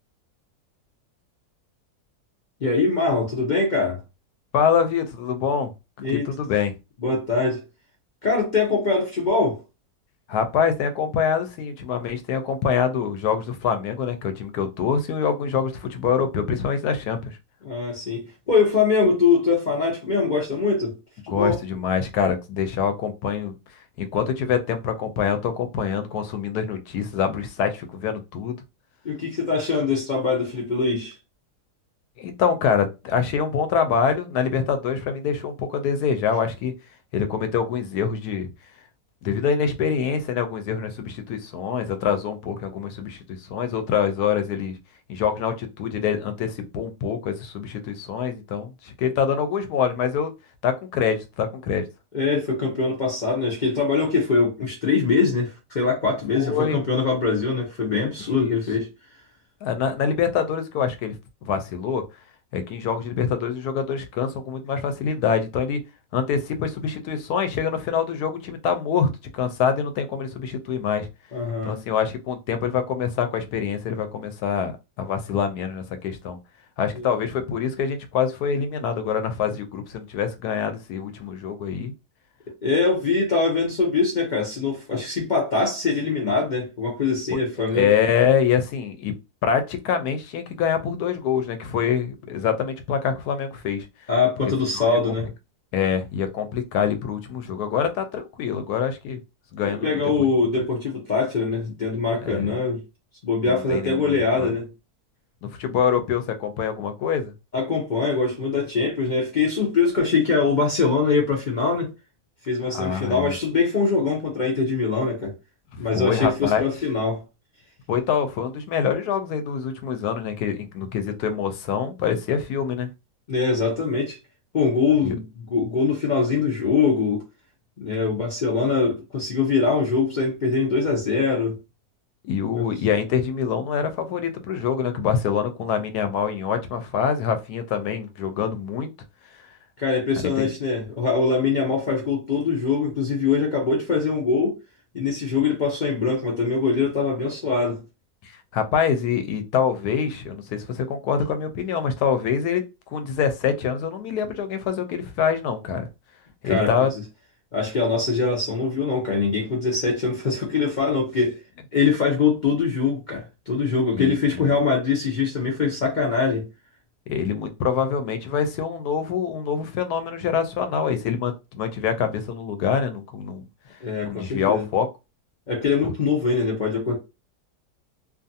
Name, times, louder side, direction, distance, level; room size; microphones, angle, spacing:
voice 1, 2.6-4.0 6.0-6.3 7.0-7.6 8.2-9.6 17.6-20.9 21.3-21.6 29.0-31.1 52.1-58.9 71.3-71.8 76.9-77.1 82.6-87.9 94.1-95.3 99.6-102.8 103.2-104.7 107.5-111.9 112.4-115.3 115.8-117.2 123.3-124.2 124.5-127.2 127.8-131.6 132.5-132.6 139.8-144.5 144.9-147.8 156.4-156.7 157.5-161.4 161.7-166.5 173.8-174.6 175.5-177.0, left 4 dB, 60° left, 0.4 m, -23 dB
voice 2, 4.5-5.7 6.1-6.7 10.3-17.4 21.3-23.6 24.0-28.6 32.2-36.7 37.1-38.5 39.2-44.8 45.1-50.3 50.6-51.9 56.4-56.8 58.4-58.6 59.6-61.1 61.4-62.0 62.5-65.8 66.1-71.1 71.6-74.7 75.0-76.4 76.8-81.9 87.3-87.4 87.7-89.2 89.4-93.9 94.7-95.0 95.7-99.2 99.5-100.3 102.3-102.5 103.5-104.5 105.4-107.3 112.7-113.3 115.7-116.6 117.9-122.9 125.0-125.2 132.2-138.9 139.4-139.5 140.4-140.5 148.2-152.6 152.9-155.9 156.4-156.9 163.9-164.4 167.1-173.4 174.0-174.9 175.8-175.9, left 7 dB, 75° left, 1.1 m, -25 dB
2.6 x 2.5 x 2.6 m
omnidirectional pair, 1.7 m